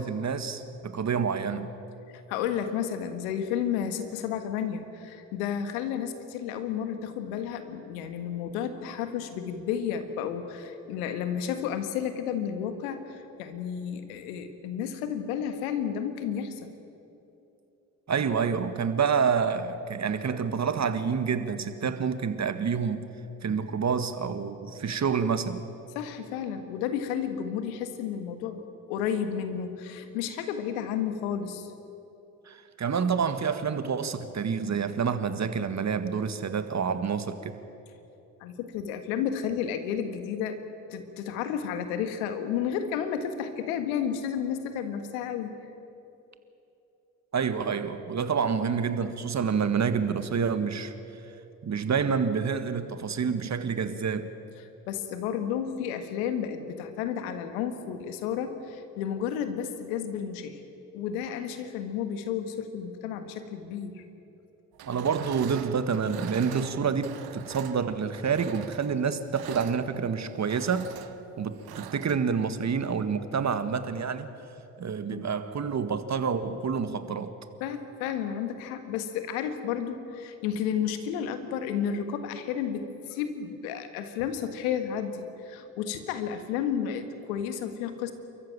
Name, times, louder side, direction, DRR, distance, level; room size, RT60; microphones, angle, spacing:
voice 1, 0.0-1.7 18.1-23.1 23.4-25.6 32.5-37.6 47.3-50.9 51.6-54.3 64.9-70.9 71.4-74.3 74.8-77.3, right 6 dB, 40° right, 10 dB, 1.8 m, -28 dB
voice 2, 2.1-16.7 25.9-31.7 38.4-40.6 40.9-45.6 54.9-60.6 60.9-64.0 75.1-75.2 77.6-88.1, left 8 dB, 80° left, 8 dB, 1.7 m, -32 dB
Coathanger + bare hands on metal fan cage, 64.7-72.2, right 10 dB, 60° right, 1.2 m, -44 dB
28.0 x 14.5 x 9.0 m, 2.8 s
hypercardioid pair, 50°, 41 cm